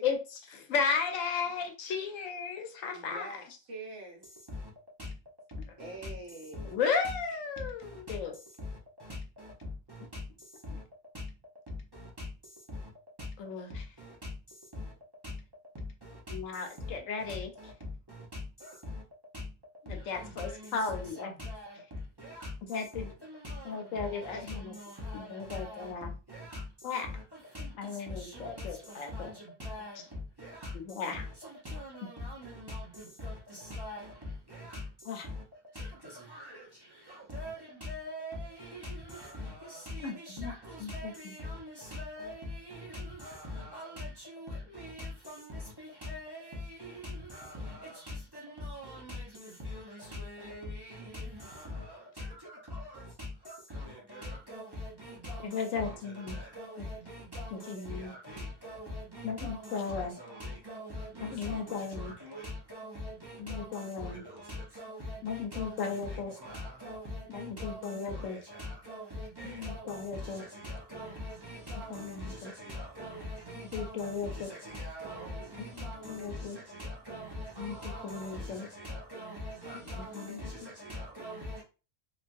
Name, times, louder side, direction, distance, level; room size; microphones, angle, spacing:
voice 1, 0.0-0.4 0.7-3.3 6.6-8.3 13.4-13.7 16.3-17.5 19.9-21.3 22.7-23.1 23.7-24.7 25.1-26.1 26.8-27.1 27.8-29.3 30.7-31.2 35.1-35.3 40.0-40.5 40.8-41.1 55.4-56.3 57.5-58.1 59.2-60.1 61.2-62.1 63.4-64.2 65.2-66.3 67.3-68.4 69.4-70.4 71.9-72.5 73.7-74.5 75.7-76.6 77.6-77.7 78.0-78.7 80.1-80.4, left 5 dB, 80° left, 1.0 m, -35 dB
voice 2, 2.9-4.2 5.8-6.8, right 2 dB, 65° right, 1.3 m, -45 dB
voice 3, 4.2-5.2 5.5-6.2 6.5-6.7 7.0-7.2 7.6-10.9 11.1-11.4 11.7-12.9 13.2-13.4 13.7-15.0 15.2-15.5 15.7-19.1 19.3-19.6 19.8-81.6, left 1 dB, 25° right, 0.6 m, -43 dB
3.1 x 2.3 x 2.6 m
omnidirectional pair, 1.3 m